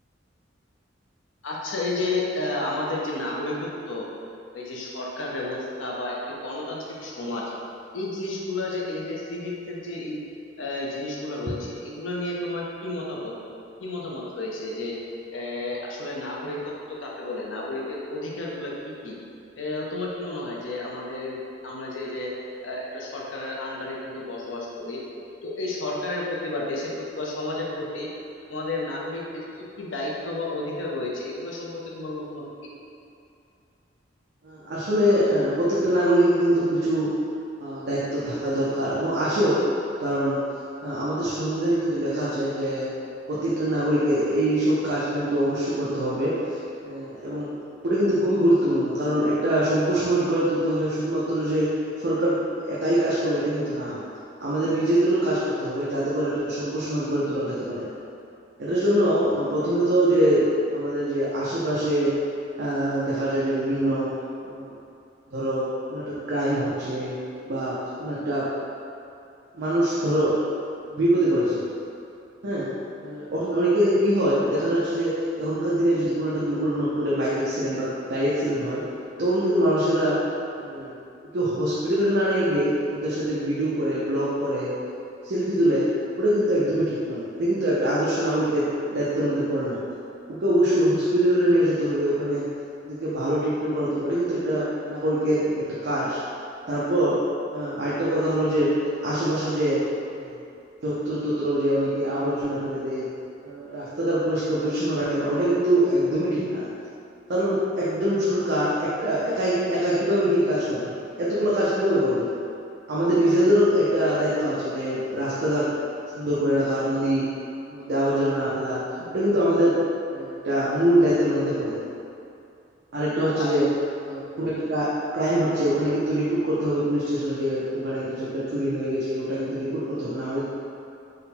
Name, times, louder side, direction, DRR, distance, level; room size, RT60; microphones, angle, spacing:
voice 1, 1.4-4.1 4.5-7.4 7.9-10.2 10.6-13.4 13.8-14.9 15.3-19.1 19.6-22.3 22.6-25.0 25.4-28.1 28.5-29.4 29.8-32.4 123.4-123.5, left 2 dB, 90° left, -3 dB, 0.6 m, -31 dB
voice 2, 34.4-37.1 37.6-39.6 40.0-40.4 40.8-42.9 43.3-46.3 46.8-47.5 47.8-51.7 52.0-52.4 52.6-54.0 54.4-57.8 58.6-60.5 60.7-62.1 62.6-64.1 64.4-64.7 65.3-67.1 67.4-67.7 68.0-68.4 69.5-70.4 70.9-71.6 72.4-72.7 73.0-78.8 79.2-80.2 80.6-80.9 81.3-84.7 85.2-85.9 86.2-89.8 90.3-92.5 92.8-96.2 96.7-97.2 97.5-98.7 99.0-99.8 100.1-100.4 100.8-103.1 103.4-106.7 107.3-110.9 111.2-112.3 112.9-115.8 116.1-117.3 117.7-118.8 119.1-119.8 120.1-121.8 122.9-123.7 124.0-124.9 125.1-130.4, equal, 60° right, -8 dB, 0.6 m, -24 dB
3.8 x 2.2 x 4.2 m, 2.6 s
head